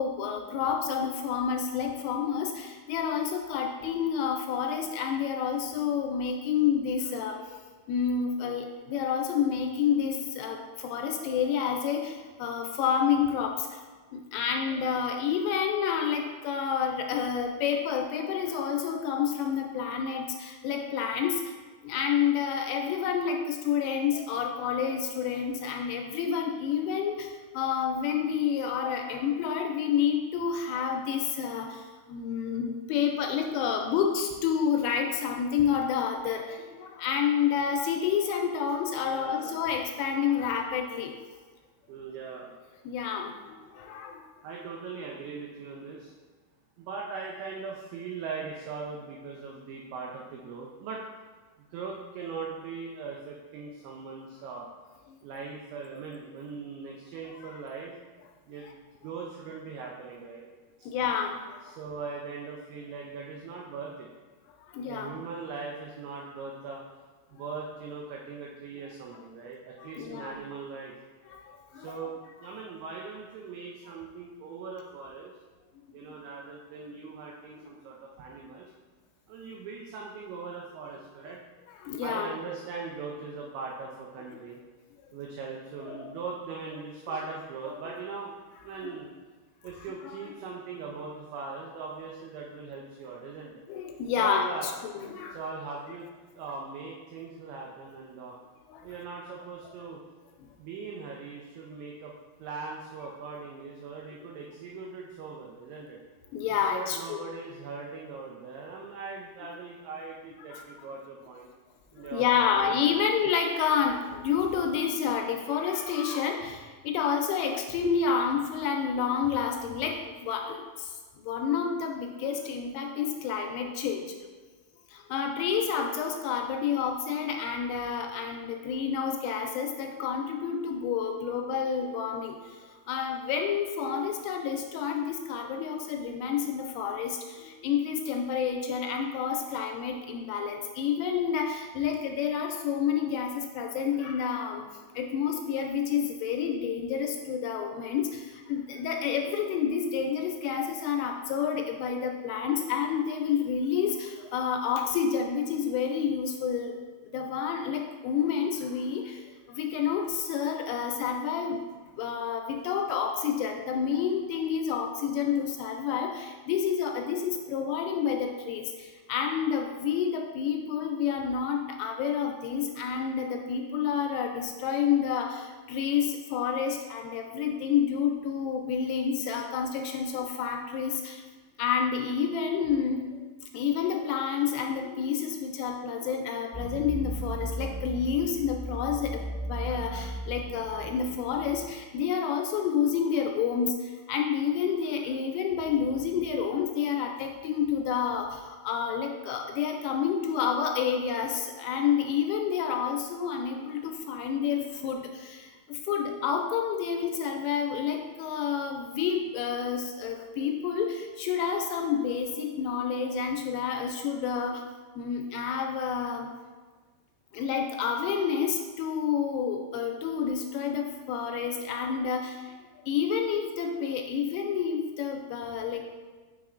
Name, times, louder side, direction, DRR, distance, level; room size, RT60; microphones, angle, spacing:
voice 1, 0.0-7.6 7.9-13.8 14.1-21.5 21.8-41.1 42.9-44.3 57.4-57.5 58.6-58.7 60.8-61.4 64.7-65.2 69.8-70.4 71.3-71.9 81.3-81.4 81.7-82.3 85.9-86.1 87.7-87.8 88.8-88.9 90.0-90.2 93.7-95.4 98.7-98.8 106.3-107.2 110.5-110.6 112.0-124.1 124.9-132.6 132.9-144.7 144.9-156.8 157.1-161.6 162.0-181.2 181.6-183.2 183.5-214.6 215.0-216.3 217.3-222.5 222.9-226.0, left 7 dB, 85° left, 3 dB, 2.9 m, -29 dB
voice 2, 39.0-39.5 41.9-42.5 44.4-46.1 46.8-51.0 51.7-54.7 55.2-58.0 58.5-60.4 60.8-60.9 61.6-64.1 64.8-66.8 67.3-70.9 71.7-75.4 75.9-78.7 79.3-81.4 82.0-84.6 85.1-88.4 88.6-89.1 89.6-93.6 94.2-94.7 95.3-96.1 96.4-98.4 98.8-100.0 100.6-102.1 102.4-106.0 106.7-111.5 111.9-113.2, right 4 dB, 90° right, -1 dB, 2.5 m, -40 dB
sound 1, 186.5-191.7, right 1 dB, 70° right, 2.6 m, -36 dB
7.3 x 6.0 x 2.4 m, 1.4 s
omnidirectional pair, 5.9 m